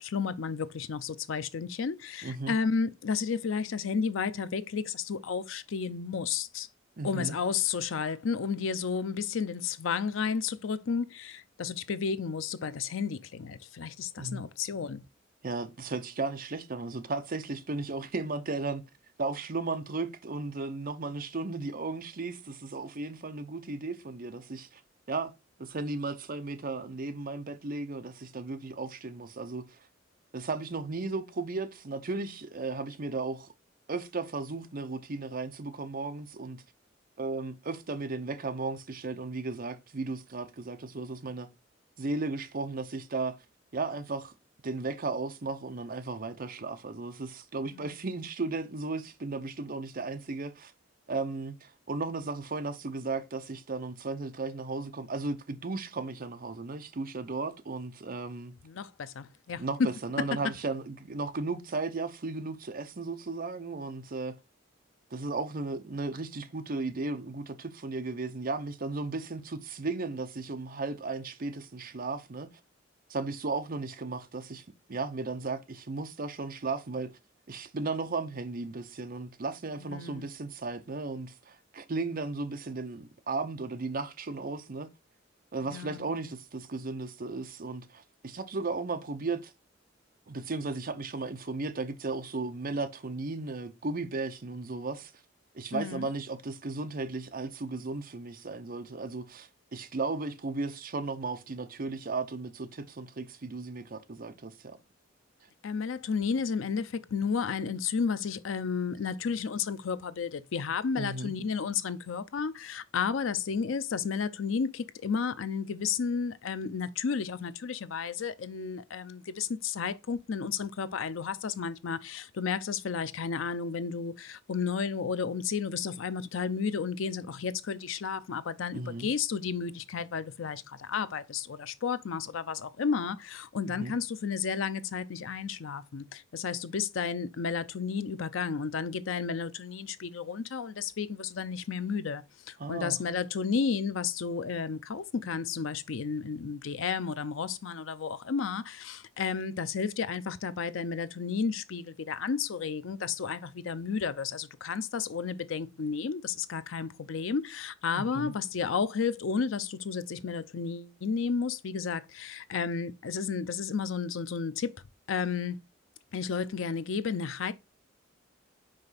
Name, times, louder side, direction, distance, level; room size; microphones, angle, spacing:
voice 1, 0.0-6.7 7.0-15.0 47.7-47.9 58.6-59.9 79.9-80.3 85.7-86.0 95.7-96.1 105.6-164.8 165.1-165.6 166.1-167.5, left 6 dB, 90° left, 0.5 m, -32 dB
voice 2, 2.2-2.6 7.0-7.4 14.2-14.4 15.4-18.8 19.2-24.8 25.1-25.3 25.6-29.8 30.3-33.5 33.9-36.6 37.2-41.5 42.0-43.3 43.7-44.3 44.6-50.7 51.1-58.5 59.6-64.4 65.1-72.5 73.1-77.2 77.5-84.9 85.5-89.5 90.3-95.1 95.5-104.8 111.0-111.3 128.7-129.1 133.7-133.9 142.6-143.0 158.0-158.3, right 3 dB, 50° right, 0.7 m, -35 dB
5.1 x 4.8 x 4.1 m
head